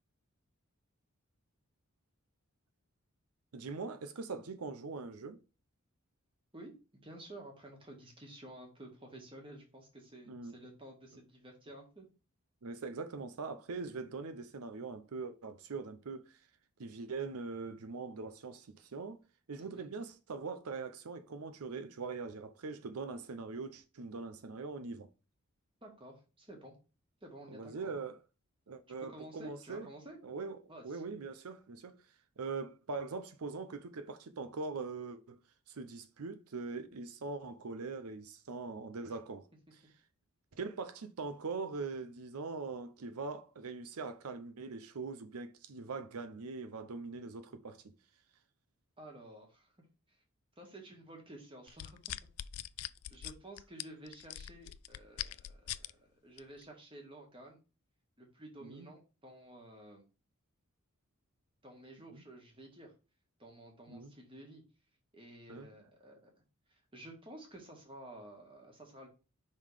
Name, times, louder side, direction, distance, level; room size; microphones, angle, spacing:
voice 1, 3.5-5.4 10.3-10.5 12.6-16.4 16.8-19.2 19.5-25.1 27.5-28.2 28.7-29.9 30.2-30.6 30.8-32.0 32.4-35.4 35.7-39.5 39.7-39.8 40.5-47.8 58.6-58.9 62.1-62.2 63.9-64.1 65.5-65.7, right 4 dB, 90° right, 0.6 m, -42 dB
voice 2, 7.0-12.1 19.6-19.9 25.8-26.7 27.2-27.9 29.0-30.2 30.7-31.0 39.1-39.2 49.0-49.7 50.1-50.2 50.6-52.0 53.1-57.6 58.2-60.0 61.6-62.9 63.4-64.6 65.1-66.3 66.7-69.1, right 1 dB, 25° right, 1.6 m, -52 dB
sound 1, 51.7-55.9 56.4-56.6, left 13 dB, 90° left, 0.4 m, -42 dB
5.4 x 3.8 x 4.8 m
head